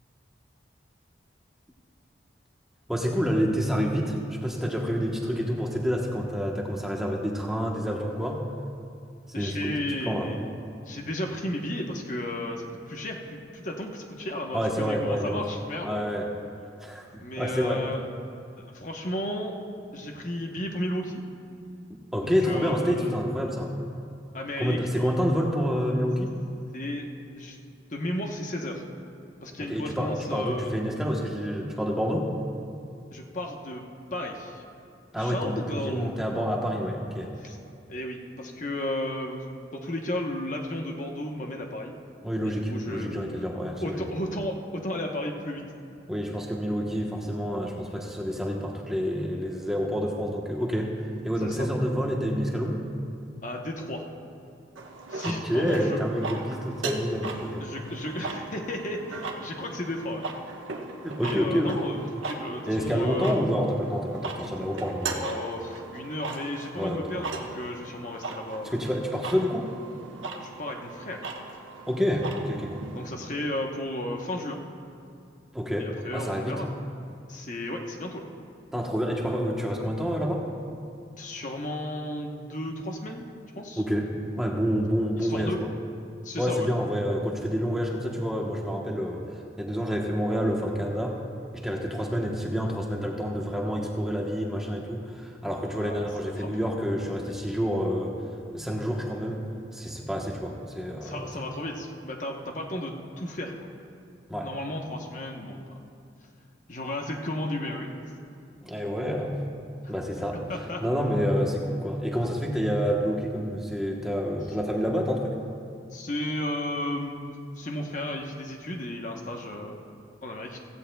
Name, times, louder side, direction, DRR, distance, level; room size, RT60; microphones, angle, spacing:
voice 1, 2.9-8.4 9.4-9.8 10.1-10.3 14.5-15.4 15.8-16.3 16.8-17.8 22.1-23.7 24.6-26.4 29.7-32.3 35.1-37.3 42.2-44.1 46.1-51.0 51.2-52.8 55.2-57.7 61.0-61.8 62.7-65.2 66.8-67.2 68.6-69.7 71.9-72.9 75.5-76.6 78.7-80.4 83.8-84.1 84.4-85.5 86.4-91.2 91.5-98.2 98.5-99.4 99.7-101.3 102.5-102.6 104.3-104.5 108.6-109.4 109.9-110.4 110.8-115.4, equal, ahead, -1 dB, 1.0 m, -28 dB
voice 2, 9.3-10.5 10.8-16.0 17.2-18.0 18.7-19.6 19.9-21.2 22.2-23.2 24.3-25.1 26.7-27.1 27.4-27.6 27.9-28.8 29.4-30.7 33.1-34.6 35.2-36.2 37.4-37.6 37.9-39.4 39.7-41.9 42.4-43.5 43.8-45.6 51.4-51.7 53.4-54.1 55.1-56.0 57.6-60.3 61.2-63.4 65.1-68.7 70.4-71.3 72.9-74.6 75.8-76.7 77.3-78.3 81.2-83.3 83.5-83.8 85.2-85.6 86.2-86.7 95.7-96.5 101.0-103.7 104.4-105.8 106.7-107.9 109.8-109.9 110.5-110.8 115.9-117.3 117.6-119.8 120.2-120.6, left 1 dB, 40° left, 1 dB, 1.0 m, -34 dB
sound 1, 54.8-73.1, right 3 dB, 90° right, 1.2 m, -38 dB
16.5 x 15.5 x 2.3 m, 2.5 s
head